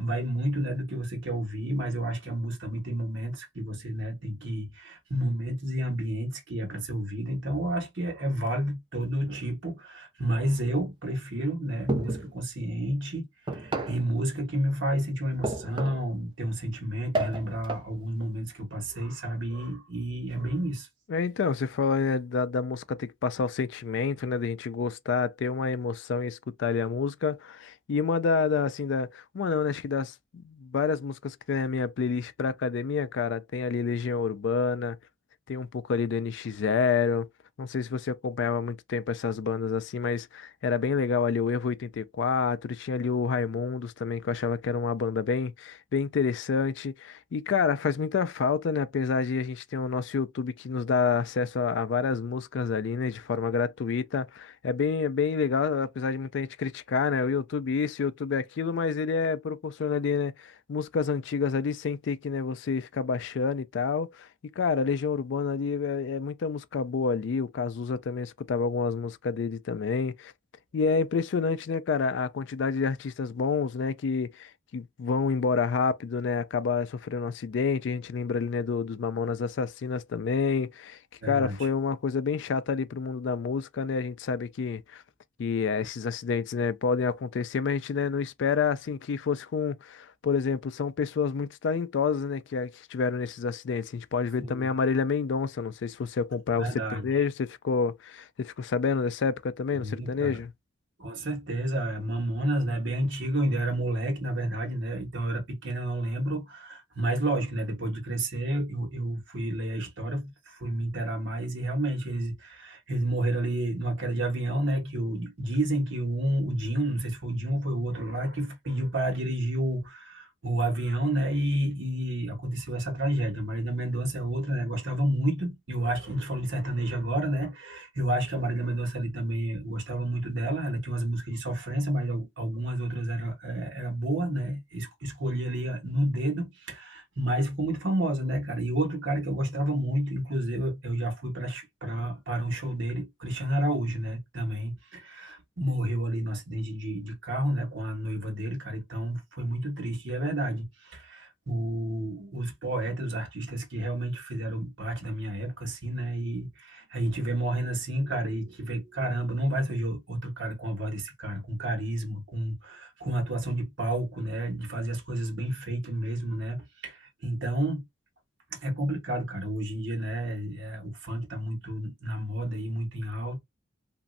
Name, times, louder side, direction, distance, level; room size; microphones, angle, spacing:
voice 1, 0.0-13.3 13.5-20.9 81.2-81.6 94.4-94.7 96.5-97.1 99.8-100.4 101.0-166.6 166.8-167.8 168.5-173.4, right 1 dB, 70° right, 1.2 m, -30 dB
sound 1, 11.9-12.4 13.5-14.1 15.4-16.1 17.1-17.9, right 2 dB, 25° right, 0.5 m, -31 dB
voice 2, 21.1-35.0 35.5-37.3 37.6-64.3 64.6-70.3 70.7-81.0 81.3-85.0 85.4-100.5, left 5 dB, 65° left, 0.3 m, -28 dB
3.0 x 2.5 x 2.5 m
head